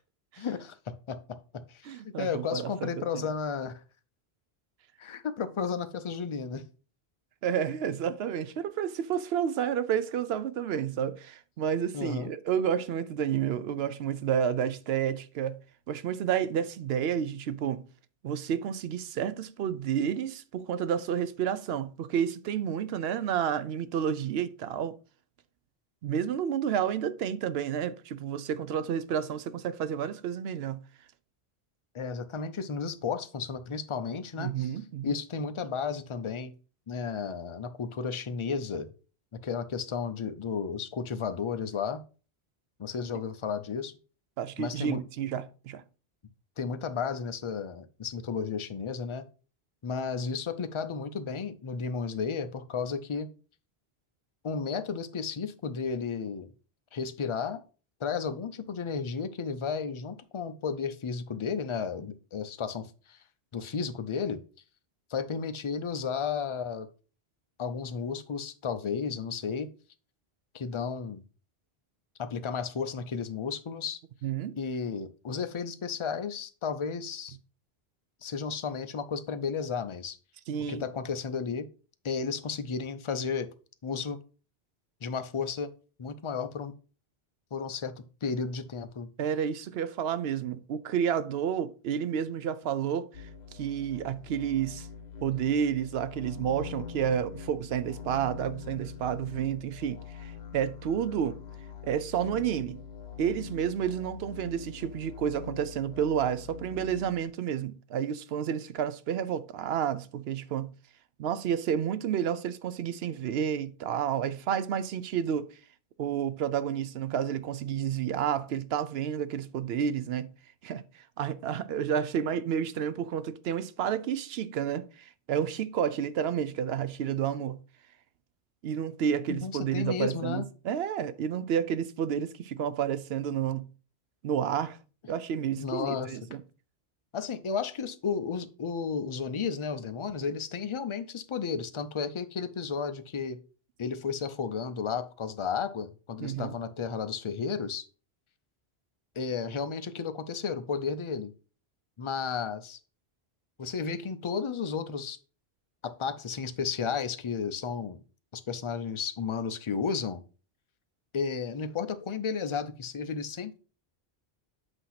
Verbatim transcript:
A É, eu quase comparação comprei que eu pra usar tenho. na, pra usar na festa junina. É, exatamente. Era pra, se fosse pra usar, era pra isso que eu usava também, sabe? Mas assim, Aham. eu gosto muito do anime, eu, eu gosto muito da, da estética, gosto muito da, dessa ideia de, tipo, você conseguir certos poderes por conta da sua respiração. Porque isso tem muito, né, na em mitologia e tal. Mesmo no mundo real ainda tem também, né? Tipo, você controla a sua respiração, você consegue fazer várias coisas melhor. É exatamente isso. Nos esportes funciona principalmente, né? Uhum, uhum. Isso tem muita base também, né, na cultura chinesa, naquela questão de, dos cultivadores lá. Vocês já ouviram falar disso? Acho que, Mas tem, sim, mu- sim, já, já. tem muita base nessa, nessa mitologia chinesa, né? Mas isso é aplicado muito bem no Demon Slayer por causa que um método específico dele respirar traz algum tipo de energia que ele vai, junto com o poder físico dele, né? A situação do físico dele, vai permitir ele usar alguns músculos, talvez, eu não sei, que dão aplicar mais força naqueles músculos. Uhum. E os efeitos especiais talvez sejam somente uma coisa para embelezar, mas o que está Sim, acontecendo ali é eles conseguirem fazer uso de uma força muito maior por um, por um certo período de tempo. era isso que eu ia falar mesmo. O criador, ele mesmo já falou que aqueles poderes lá que eles mostram, que é o fogo saindo da espada, a água saindo da espada, o vento, enfim, é tudo é só no anime. Eles mesmos, eles não estão vendo esse tipo de coisa acontecendo pelo ar, é só para embelezamento mesmo. Aí os fãs, eles ficaram super revoltados, porque, tipo, nossa, ia ser muito melhor se eles conseguissem ver e tal. Aí faz mais sentido o protagonista, no caso, ele conseguir desviar, porque ele tá vendo aqueles poderes, né? Aí, ah, eu já achei mais- meio estranho por conta que tem uma espada que estica, né? É um chicote, literalmente, que é da Hashira do Amor. E não ter aqueles Nossa, tem poderes mesmo, aparecendo. né? É, e não ter aqueles poderes que ficam aparecendo no, no ar. Eu achei meio esquisito isso. Nossa. Assim, eu acho que os, os, os, os Onis, né, os demônios, eles têm realmente esses poderes. Tanto é que aquele episódio que ele foi se afogando lá por causa da água, quando eles estavam Uhum. na terra lá dos ferreiros, é, realmente aquilo aconteceu, o poder dele. Mas você vê que em todos os outros ataques assim, especiais que são os personagens humanos que usam, é, não importa quão embelezado que seja, ele sempre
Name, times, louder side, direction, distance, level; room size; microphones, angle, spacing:
voice 1, 0.4-0.8 1.1-1.4 1.7-1.8 2.2-3.8 5.0-6.6 11.9-12.3 31.9-34.7 35.0-36.5 36.9-38.9 39.3-42.0 42.8-43.9 44.6-45.0 46.6-49.2 49.8-53.3 54.4-56.5 56.9-57.6 58.0-63.2 63.5-64.4 65.1-66.9 67.6-69.7 70.5-71.2 72.2-74.0 74.6-77.4 78.2-80.2 80.7-81.7 82.0-83.5 83.8-84.2 85.0-85.7 86.0-86.7 87.5-87.9 88.2-89.1 129.3-130.4 135.6-136.2 137.1-143.4 143.8-147.9 149.2-151.3 152.0-152.8 153.6-155.2 155.8-158.0 158.3-160.2 161.1-163.6, left 6 dB, 40° left, 0.5 m, -33 dB
voice 2, 1.8-3.2 7.4-15.6 15.9-17.8 18.2-25.0 26.0-30.8 34.4-35.1 44.4-45.8 74.2-74.5 80.5-80.9 89.2-94.9 95.2-101.4 101.8-102.8 103.2-110.7 111.2-115.5 116.0-120.3 120.6-120.8 121.2-127.6 128.6-133.7 134.2-134.8 135.1-136.4 146.2-146.5, right 8 dB, 75° right, 0.8 m, -30 dB
sound 1, 93.1-107.2, left 7 dB, 75° left, 1.3 m, -44 dB
8.0 x 2.8 x 5.7 m
omnidirectional pair, 1.1 m